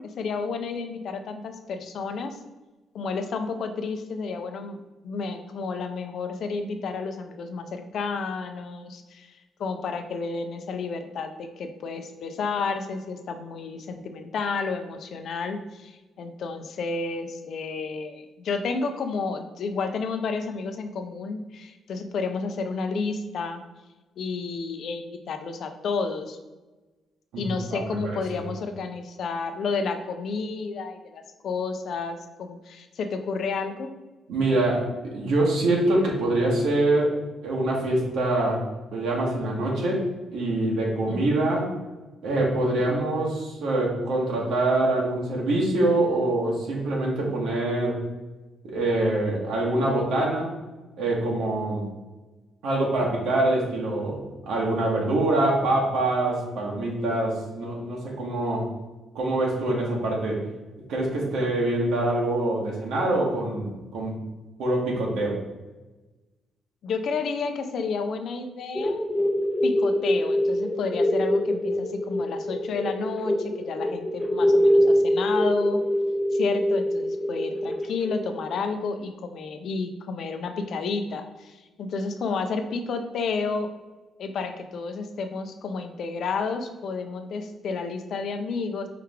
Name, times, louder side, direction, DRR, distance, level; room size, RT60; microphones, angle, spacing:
voice 1, 0.0-2.4 2.9-4.8 5.0-9.3 9.6-23.6 24.2-26.4 27.4-33.9 41.1-41.2 66.8-69.0 69.6-75.8 76.3-83.7 84.2-88.9, left 4 dB, 65° left, 7 dB, 0.5 m, -31 dB
voice 2, 27.3-28.4 34.3-37.1 37.4-38.7 38.9-40.1 40.3-41.7 42.2-48.0 48.6-50.5 51.0-51.8 52.6-58.7 59.1-60.4 60.9-64.2 64.6-65.4, right 2 dB, 85° right, -3 dB, 1.3 m, -25 dB
sound 1, 68.7-78.6, equal, 15° left, 0.7 m, -24 dB
4.7 x 3.2 x 3.5 m, 1.2 s
cardioid pair, 90°, 0 cm